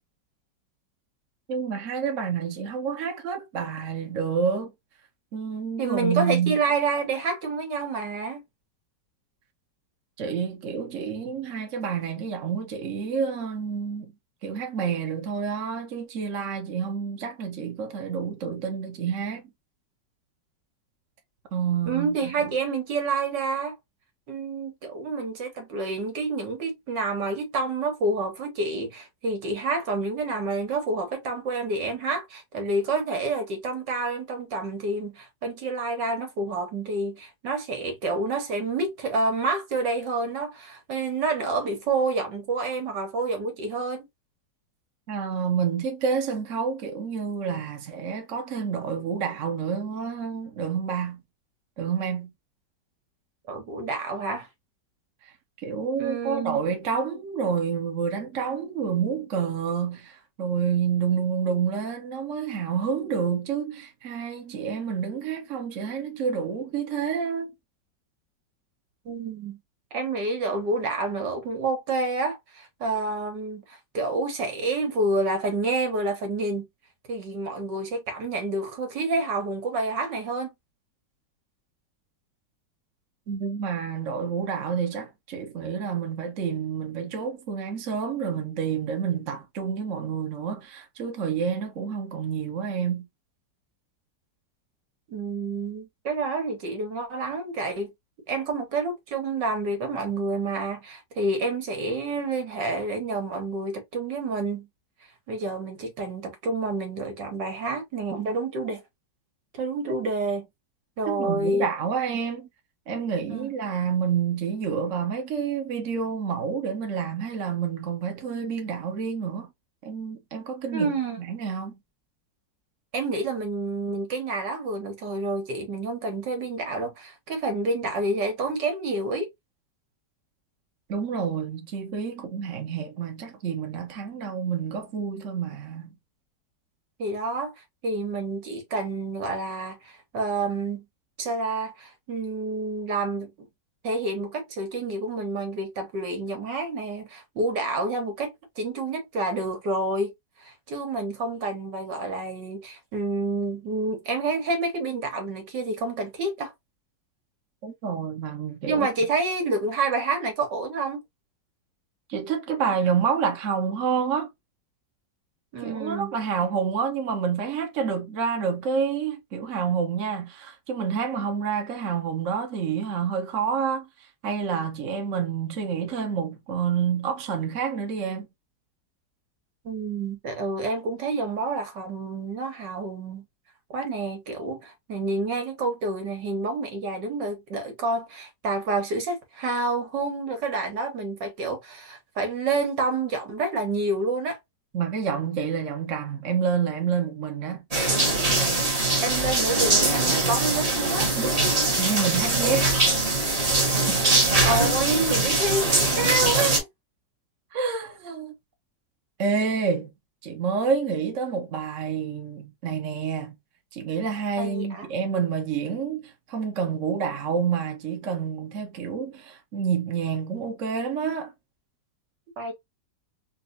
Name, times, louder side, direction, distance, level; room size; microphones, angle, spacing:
voice 1, 1.5-4.7 5.3-6.6 10.2-14.1 14.4-19.5 21.5-22.5 45.1-51.2 51.8-52.3 55.6-67.5 83.3-93.1 111.1-112.5 112.9-119.5 119.8-121.8 130.9-135.9 157.6-158.9 162.1-164.3 165.6-173.9 174.2-178.3 194.7-197.6 201.2-201.3 201.8-202.7 203.9-204.2 207.5-208.3 209.2-209.9 210.2-213.3 213.7-221.3, right 6 dB, 50° right, 1.1 m, -28 dB
voice 2, 5.8-8.4 21.9-23.7 24.3-44.1 53.5-54.5 56.0-56.6 69.1-69.6 69.9-76.6 77.1-80.5 95.1-97.9 98.3-104.7 105.3-108.8 109.5-110.5 111.0-111.7 113.3-113.5 120.7-121.2 122.9-129.3 137.0-137.5 137.8-140.9 141.2-143.3 143.8-150.1 150.4-156.5 158.7-161.0 165.5-166.1 179.7-183.2 183.7-194.4 199.0-201.1 204.4-206.7 214.4-214.9 222.4-222.5, right 3 dB, 75° right, 1.8 m, -28 dB
sound 1, 197.7-206.6, right 2 dB, 25° right, 1.0 m, -22 dB
4.1 x 2.5 x 2.6 m
omnidirectional pair, 1.9 m